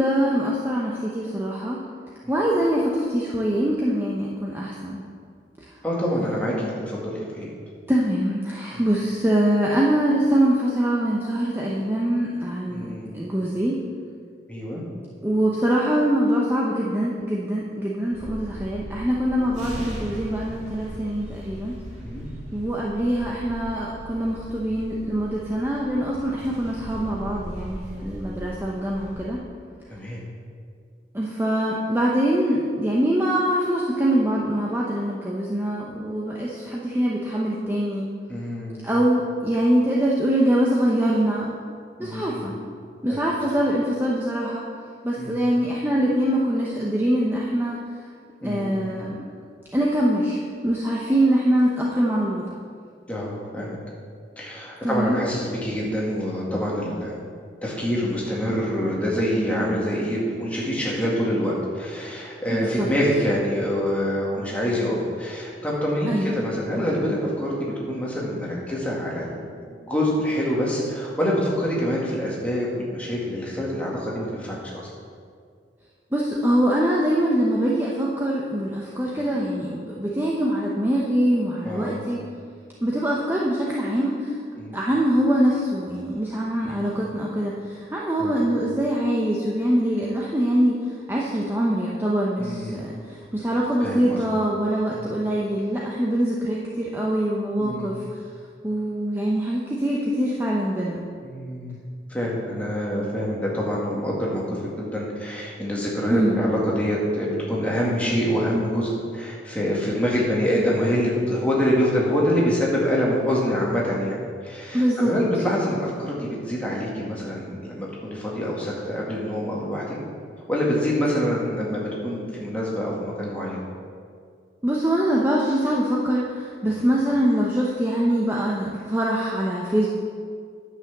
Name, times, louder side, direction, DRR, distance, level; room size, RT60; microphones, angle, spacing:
voice 1, 0.0-1.8 2.3-5.0 7.9-13.8 15.2-21.8 22.5-29.4 31.1-38.1 38.8-41.5 42.0-42.5 43.0-44.6 45.0-47.8 48.4-49.2 49.7-52.5 54.8-55.2 62.5-62.9 66.0-66.3 76.1-82.2 82.8-84.4 84.7-90.8 91.1-98.0 98.6-101.0 106.1-106.4 114.7-115.1 124.6-129.9, right 1 dB, 10° right, -4 dB, 0.8 m, -23 dB
voice 2, 5.8-7.5 8.7-8.8 12.7-13.1 14.5-14.8 22.0-22.3 29.9-30.2 38.3-38.8 42.0-42.4 43.1-43.2 45.2-45.4 48.4-48.7 53.1-53.8 54.4-57.2 57.6-74.9 79.1-79.3 81.6-82.0 84.6-84.7 86.6-86.9 88.2-88.3 92.4-92.8 93.8-94.2 94.9-95.0 97.6-97.9 101.2-101.8 102.1-120.0 120.5-123.6 126.6-126.8, equal, 10° left, -5 dB, 2.1 m, -26 dB
sound 1, 18.1-29.2, equal, 40° right, 2.3 m, -38 dB
10.5 x 6.0 x 7.2 m, 2.2 s
head